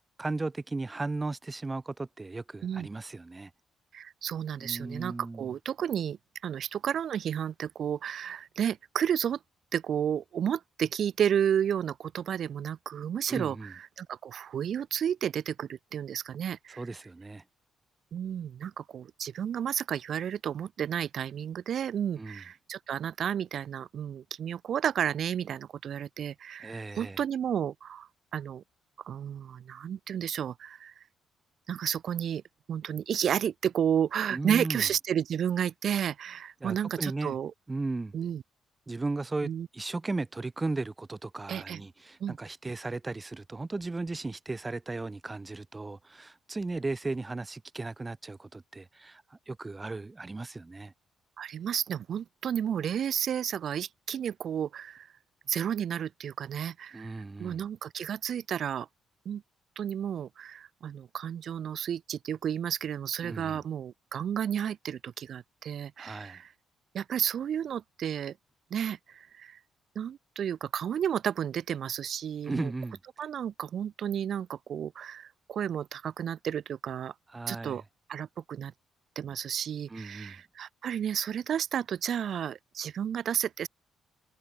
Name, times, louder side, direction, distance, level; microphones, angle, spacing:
voice 1, 0.0-3.5 4.6-5.5 13.3-13.7 16.8-17.4 22.2-22.4 26.6-27.2 34.3-34.8 36.6-37.4 37.7-38.1 38.9-50.9 56.9-57.6 63.2-63.6 66.0-66.4 72.5-73.0 77.3-77.8 79.9-80.3, right 3 dB, 20° right, 1.0 m, -36 dB
voice 2, 3.9-9.4 9.7-16.9 18.1-28.6 29.0-30.9 31.7-32.4 32.7-37.5 38.1-38.4 39.4-39.7 41.5-41.8 42.2-42.4 51.4-55.1 55.5-58.9 59.3-59.4 59.8-66.5 66.9-68.4 68.7-69.6 70.0-72.7 73.2-77.1 77.5-77.8 78.1-78.7 79.2-83.7, right 9 dB, 60° right, 0.3 m, -32 dB
cardioid pair, 90°, 0 cm